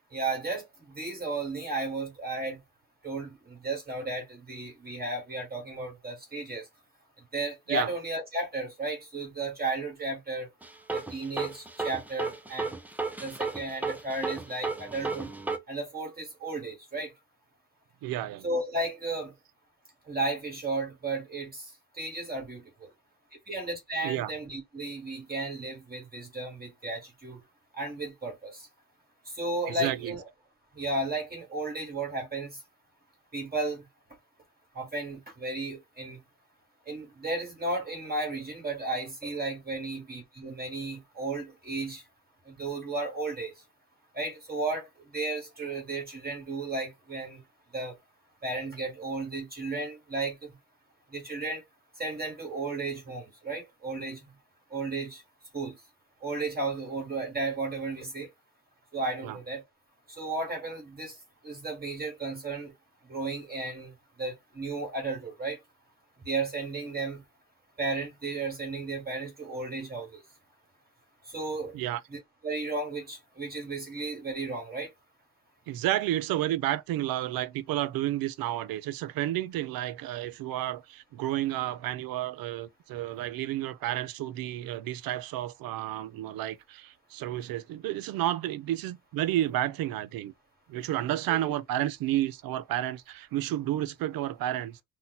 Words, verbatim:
Yeah, just these only. I was I had told just now that the we have we are talking about the stages. There that Yeah. only are chapters, right? So the childhood chapter, the teenage chapter, and the second and the third is like adulthood, and the fourth is old age, right? Yeah. Yeah. So like uh, life is short, but its stages are beautiful. If we understand Yeah. them deeply, we can live with wisdom, with gratitude, and with purpose. So, like Exactly. in yeah, like in old age, what happens? People often very in in there is not in my region, but I see like many people, many old age, those who are old age, right? So what their st- their children do, like when the parents get old, the children like the children send them to old age homes, right? Old age, old age schools, old age house, or that whatever we say. So I don't Yeah. know that. So what happens? This is the major concern growing in the new adulthood, right? They are sending them parents. They are sending their parents to old age houses. So Yeah. this is very wrong, which which is basically very wrong, right? Exactly, it's a very bad thing. Like, like people are doing this nowadays. It's a trending thing. Like uh, if you are growing up and you are uh, so, like leaving your parents to the uh, these types of um, like services. This is not. This is very bad thing. I think we should understand our parents' needs. Our parents. We should do respect our parents.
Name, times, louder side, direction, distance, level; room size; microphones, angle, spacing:
voice 1, 0.1-2.6 3.0-6.7 7.3-10.5 10.9-12.7 13.2-15.3 15.7-17.1 18.4-19.3 20.1-21.7 21.9-22.9 23.5-27.4 27.7-28.7 29.3-30.2 30.7-32.6 33.3-33.8 34.7-36.2 36.9-42.0 42.5-43.5 44.1-44.9 45.1-47.4 47.7-47.9 48.4-50.5 51.1-51.6 52.0-54.2 54.7-55.2 55.5-55.7 56.2-58.3 58.9-59.6 60.1-61.1 61.4-62.7 63.1-63.9 64.2-65.6 66.2-67.2 67.8-70.2 71.3-71.8 72.1-74.9 91.3-91.4, right 2 dB, 25° right, 1.4 m, -34 dB
sound 1, 10.6-15.6, right 3 dB, 5° right, 0.4 m, -33 dB
voice 2, 18.0-18.4 24.0-24.3 29.7-30.1 59.2-59.4 71.7-72.0 75.7-90.3 90.7-94.8, right 13 dB, 75° right, 0.5 m, -31 dB
2.7 x 2.1 x 4.0 m
cardioid pair, 105°, 36 cm